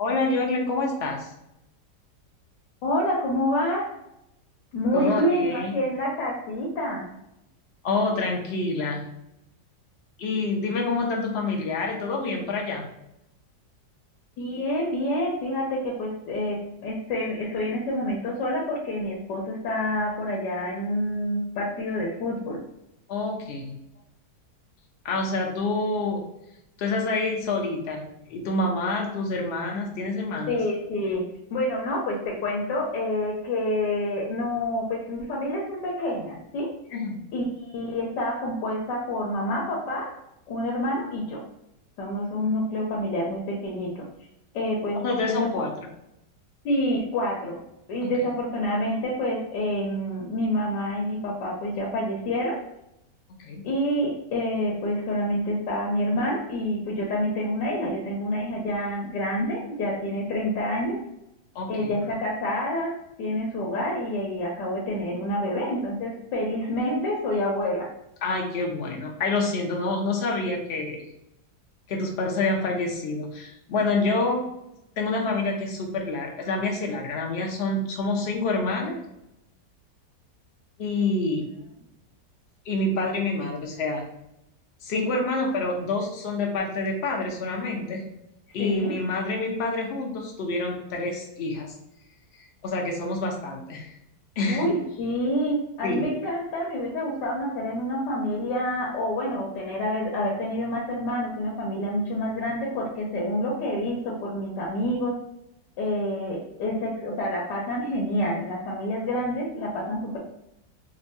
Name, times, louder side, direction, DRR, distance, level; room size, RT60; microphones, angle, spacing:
voice 1, 0.0-1.3 4.9-5.7 7.8-9.1 10.2-12.9 23.1-23.7 25.0-26.2 26.8-30.6 36.9-37.2 45.0-45.7 48.0-48.1 53.3-53.6 61.5-62.0 68.2-71.0 71.9-74.4 75.0-79.0 80.8-81.5 82.6-84.1 84.8-88.0 88.5-91.7 92.4-93.9 94.4-94.7 95.8-96.1, left 2 dB, 55° left, 0 dB, 0.8 m, -27 dB
voice 2, 2.8-3.8 4.7-7.1 14.4-22.6 30.5-36.7 37.3-40.1 40.5-41.4 42.0-44.0 44.5-45.0 45.2-45.5 46.6-47.6 47.9-52.6 53.6-61.0 61.7-62.9 63.2-67.9 88.6-88.9 94.5-105.2 105.8-110.2, left 1 dB, 85° left, -2 dB, 1.4 m, -28 dB
4.4 x 2.2 x 2.6 m, 0.84 s
omnidirectional pair, 1.8 m